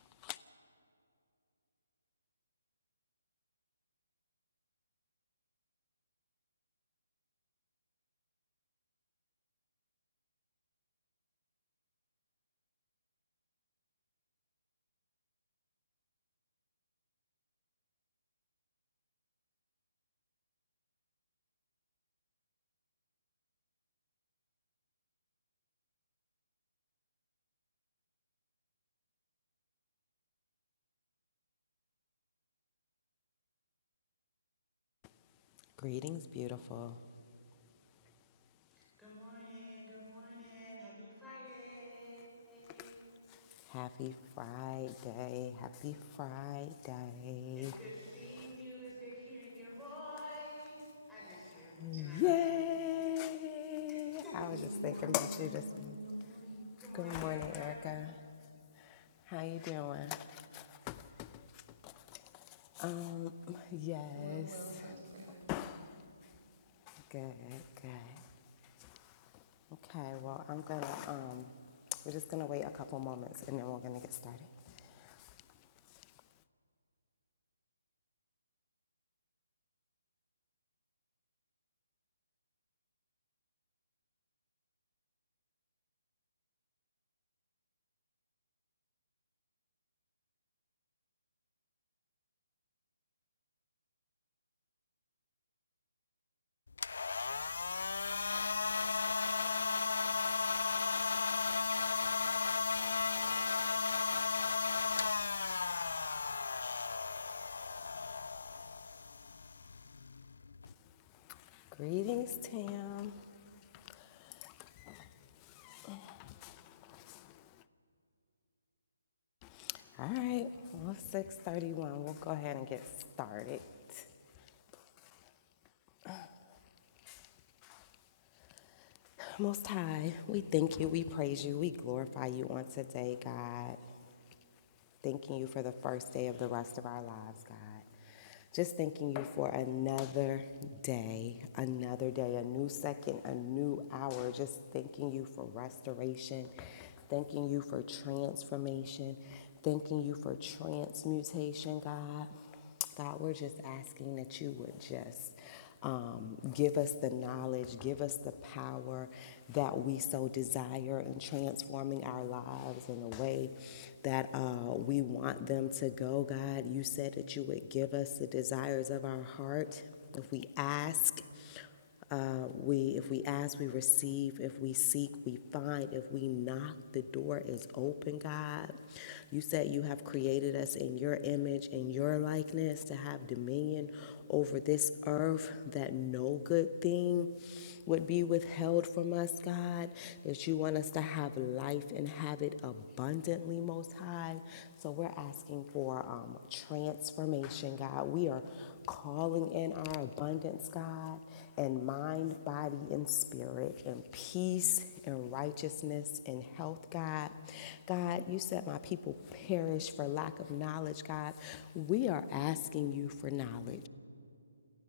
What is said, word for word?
Greetings, beautiful. Good morning, good morning. Happy Friday. Happy Friday. Happy Friday. It's good seeing you. It's good hearing your voice. I miss you. Yay! I was just thinking about you this morning. Good morning, Erica. How you doing? Um, yes. Good, good. Okay, well, I'm gonna, um, we're just gonna wait a couple moments and then we're gonna get started. Greetings, Tam. All right, well, six thirty-one. We'll go ahead and get started. Most High, we thank you, we praise you, we glorify you on today, God. Thanking you for the first day of the rest of our lives, God. Just thanking you for another day, another day, a new second, a new hour. Just thanking you for restoration, thanking you for transformation, thanking you for transmutation, God. God, we're just asking that you would just um, give us the knowledge, give us the power that we so desire in transforming our lives in the way that uh, we want them to go, God. You said that you would give us the desires of our heart. If we ask, uh, we if we ask, we receive. If we seek, we find. If we knock, the door is open, God. You said you have created us in your image and your likeness to have dominion over this earth, that no good thing would be withheld from us, God, that you want us to have life and have it abundantly, Most High. So we're asking for um, transformation, God. We are calling in our abundance, God, and mind, body, and spirit, and peace, and righteousness, and health, God. God, you said my people perish for lack of knowledge, God. We are asking you for knowledge.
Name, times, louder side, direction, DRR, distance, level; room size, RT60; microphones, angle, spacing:
voice 1, 35.8-37.0 42.8-42.9 43.7-47.7 51.8-54.6 54.8-55.6 57.0-58.1 59.3-61.3 61.8-61.9 62.8-64.5 65.5-65.8 67.1-68.2 69.9-71.5 72.1-74.4 111.8-113.1 114.4-114.5 114.9-115.0 115.6-116.6 116.9-117.2 119.6-122.9 123.2-123.6 124.0-124.1 127.1-127.2 127.7-127.8 129.2-133.8 135.0-137.8 138.2-152.4 153.0-169.8 170.1-171.0 171.4-171.7 172.1-213.9, left 12 dB, 20° left, 15 dB, 0.6 m, -37 dB
voice 2, 38.7-43.0 47.5-52.6 53.9-54.7 56.8-58.1, equal, ahead, -9 dB, 6.0 m, -49 dB
voice 3, 54.5-57.1 64.1-65.8, equal, 45° right, 3 dB, 4.9 m, -45 dB
sound 1, 96.7-110.7, left 5 dB, 70° left, 0.7 m, -35 dB
27.0 x 14.0 x 6.9 m, 2.5 s
hypercardioid pair, 155°, 0 cm